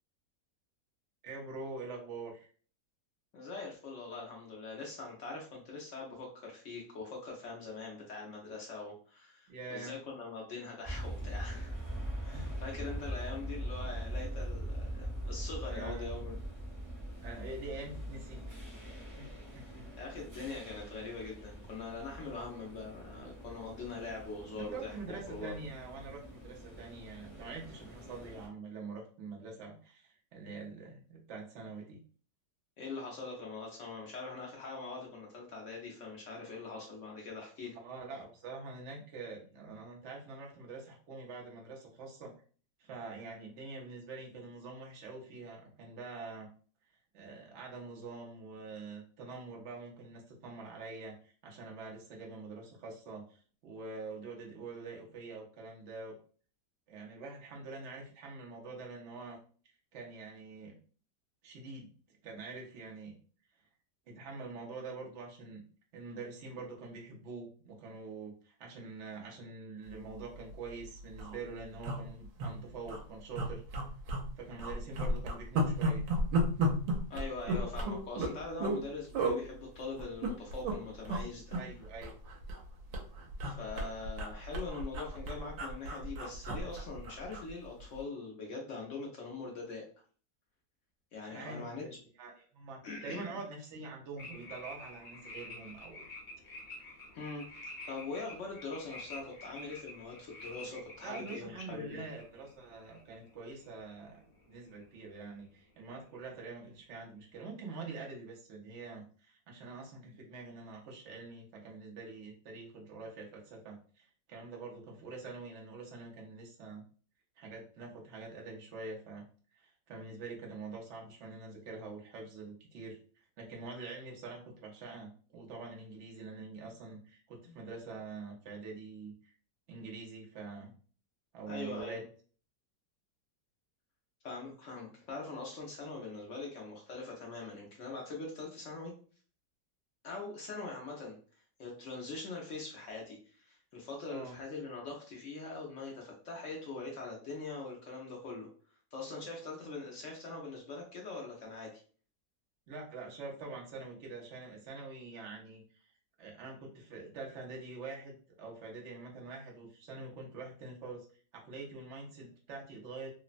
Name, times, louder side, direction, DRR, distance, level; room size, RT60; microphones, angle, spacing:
voice 1, 1.2-2.5 9.5-10.0 12.3-12.5 15.7-16.1 17.2-18.4 19.2-19.8 22.4-22.6 24.6-32.0 37.7-42.3 42.8-46.5 47.1-53.3 53.6-56.2 56.9-59.4 59.9-60.7 61.4-61.9 62.2-63.2 64.1-65.6 65.9-73.6 74.4-76.0 81.5-82.2 91.2-96.0 101.0-116.8 117.4-119.2 119.5-123.0 123.4-129.3 129.7-130.7 131.3-132.0 144.1-144.4 152.7-155.8 156.2-161.1 161.3-163.1, right 3 dB, 60° right, -1 dB, 0.8 m, -45 dB
voice 2, 3.3-11.8 12.2-16.4 20.0-25.5 32.8-37.8 77.1-81.6 83.4-89.9 91.1-92.0 92.8-93.3 97.1-97.4 97.8-102.0 127.5-127.6 131.5-132.0 134.2-138.9 140.0-141.2 141.6-148.5 148.9-151.8, left 3 dB, 65° left, -1 dB, 0.7 m, -43 dB
sound 1, 10.8-28.5, right 1 dB, 20° right, 0.8 m, -42 dB
sound 2, 70.4-70.5 70.8-70.9 71.1-71.3 71.8-72.5 72.8-73.0 73.3-74.3 74.6-78.8 79.1-79.4 80.0-80.7 81.0-81.2 81.5-82.6 82.9-87.5 87.8-88.0, right 1 dB, 85° right, 1.3 m, -33 dB
sound 3, 94.2-104.4 104.7-105.1, left 1 dB, 45° left, 1.0 m, -49 dB
3.1 x 2.0 x 2.5 m, 0.42 s
omnidirectional pair, 1.9 m